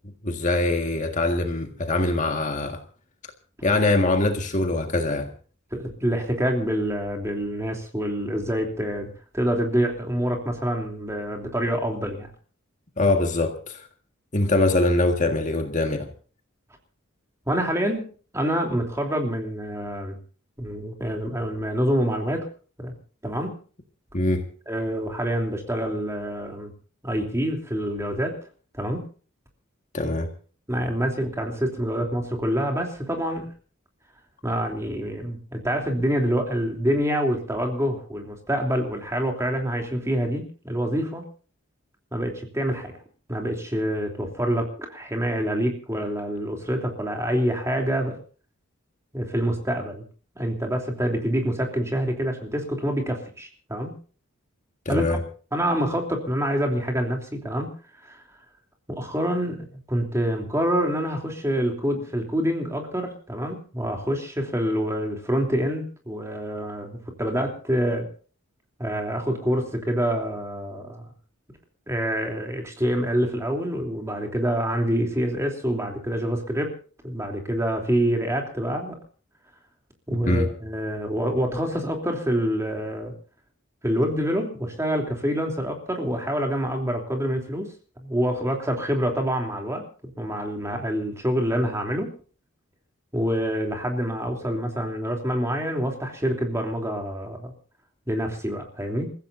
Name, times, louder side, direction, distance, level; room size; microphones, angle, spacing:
voice 1, 0.2-2.8 3.6-5.3 13.0-13.9 14.3-16.1 24.1-24.5 29.9-30.3 54.9-55.2 80.1-80.5, left 2 dB, 35° left, 1.8 m, -23 dB
voice 2, 5.7-9.1 9.3-12.3 17.5-18.1 18.3-20.2 20.6-22.5 22.8-22.9 23.2-23.6 24.7-26.7 27.0-28.4 28.7-29.0 30.7-33.5 34.4-41.2 42.1-42.9 43.3-48.2 49.1-50.0 50.3-53.9 54.9-55.2 55.5-57.7 58.0-58.2 58.9-68.1 68.8-71.1 71.9-76.7 77.0-79.0 80.1-83.1 83.8-87.7 88.0-89.8 90.2-92.1 93.1-97.5 98.1-99.1, equal, 15° right, 3.1 m, -26 dB
29.0 x 15.0 x 2.6 m
head